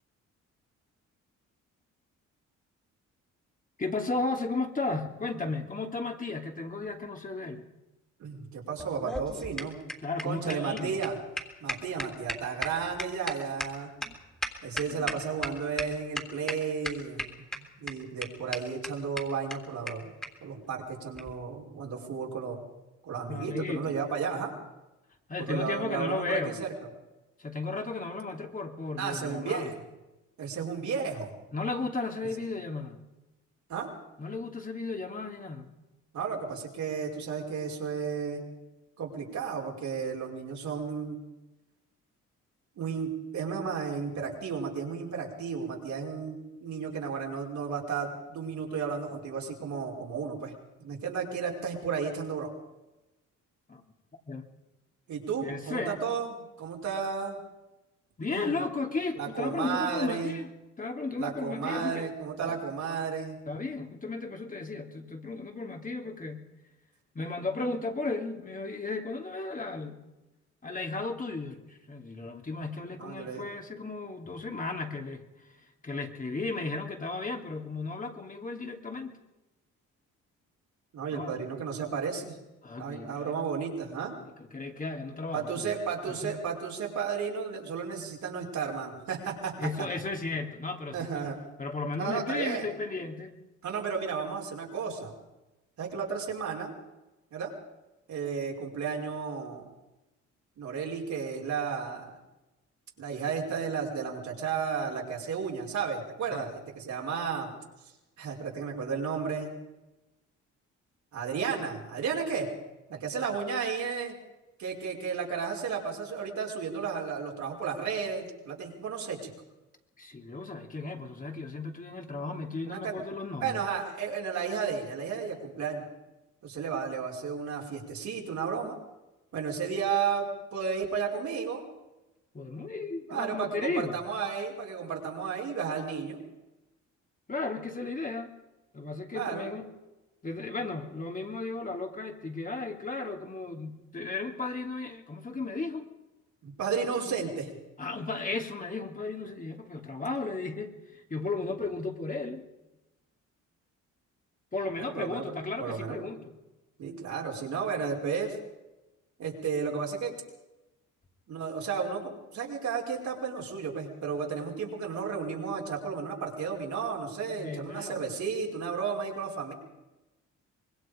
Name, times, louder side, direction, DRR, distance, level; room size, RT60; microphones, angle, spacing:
voice 1, 3.8-7.7 10.0-11.0 15.0-15.2 23.3-24.0 25.3-26.6 27.4-29.7 31.5-33.0 34.2-35.7 53.7-53.8 54.3-54.5 55.4-56.0 58.2-60.5 60.8-62.1 62.4-62.6 63.5-66.4 67.1-70.0 70.6-75.5 75.8-79.2 81.1-81.3 82.6-83.3 84.4-85.7 86.1-86.4 89.6-91.3 91.6-93.4 106.3-106.5 112.9-113.0 120.0-123.6 132.3-134.0 137.3-138.3 138.7-139.7 140.2-145.9 146.8-147.3 147.8-152.4 154.5-156.3 167.3-168.0, left 3 dB, 25° left, 3 dB, 3.0 m, -35 dB
voice 2, 8.2-9.8 10.2-11.2 11.6-13.9 14.6-20.1 20.4-22.6 23.0-24.5 25.4-26.7 29.0-29.8 30.4-31.3 33.7-33.9 36.1-38.5 39.0-41.2 42.8-50.5 50.8-52.5 55.1-57.4 58.3-58.6 59.2-60.4 61.2-63.4 73.0-73.5 80.9-82.4 82.8-84.1 85.3-89.7 90.9-91.4 92.0-92.7 93.6-95.1 95.8-96.7 97.3-97.5 98.1-99.7 100.6-102.1 103.0-107.5 108.2-109.5 111.1-112.5 112.9-114.1 114.6-119.3 122.7-122.9 123.4-125.9 126.4-128.8 129.3-131.6 133.1-136.2 139.1-139.5 146.4-147.5 154.8-156.0 156.8-158.4 159.2-160.1 161.3-169.5, right 6 dB, 70° right, -1 dB, 5.4 m, -33 dB
sound 1, 8.8-15.5 15.8-15.9 16.1-16.6 16.8-17.6 17.9-18.0 18.2-18.3 18.5-18.6 18.8-18.9 19.2-19.3 19.5-19.6 19.9-20.0 20.2-20.3 21.1-21.3, equal, ahead, 3.4 m, -34 dB
25.0 x 21.0 x 5.2 m, 1.0 s
cardioid pair, 90°, 30 cm